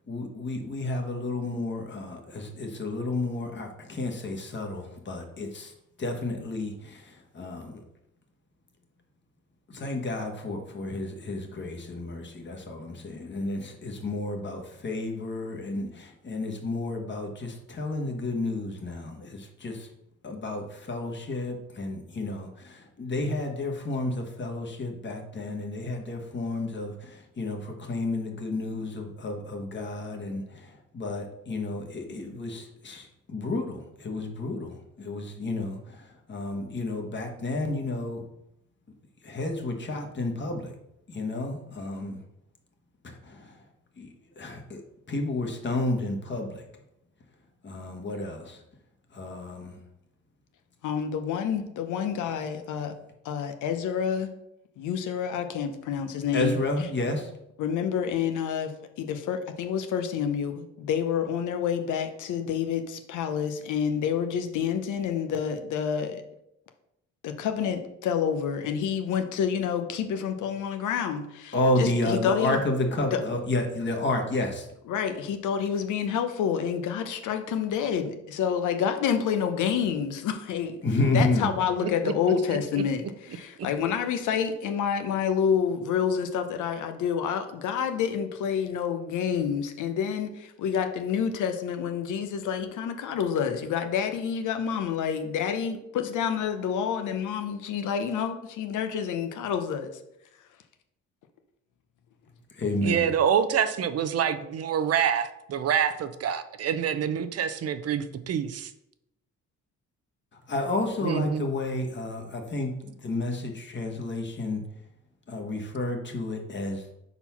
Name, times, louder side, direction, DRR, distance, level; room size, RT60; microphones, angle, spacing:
voice 1, 0.1-5.7 6.0-7.8 9.7-19.9 20.2-38.3 39.2-40.7 41.1-42.2 43.0-43.7 44.0-44.8 45.1-46.6 47.6-48.6 49.1-49.8 56.3-57.3 71.5-74.7 80.8-81.6 102.5-103.1 110.3-114.6 115.3-116.9, left 2 dB, 40° left, 2 dB, 1.3 m, -31 dB
voice 2, 50.8-52.9 53.2-54.3 54.8-56.5 57.6-66.2 67.2-72.6 73.1-73.2 74.9-80.8 81.1-99.9, left 7 dB, 80° left, 7 dB, 0.7 m, -28 dB
voice 3, 81.8-82.1 102.8-108.7 111.0-111.4, right 8 dB, 55° right, 11 dB, 0.6 m, -26 dB
4.4 x 4.1 x 5.6 m, 0.82 s
cardioid pair, 90°, 30 cm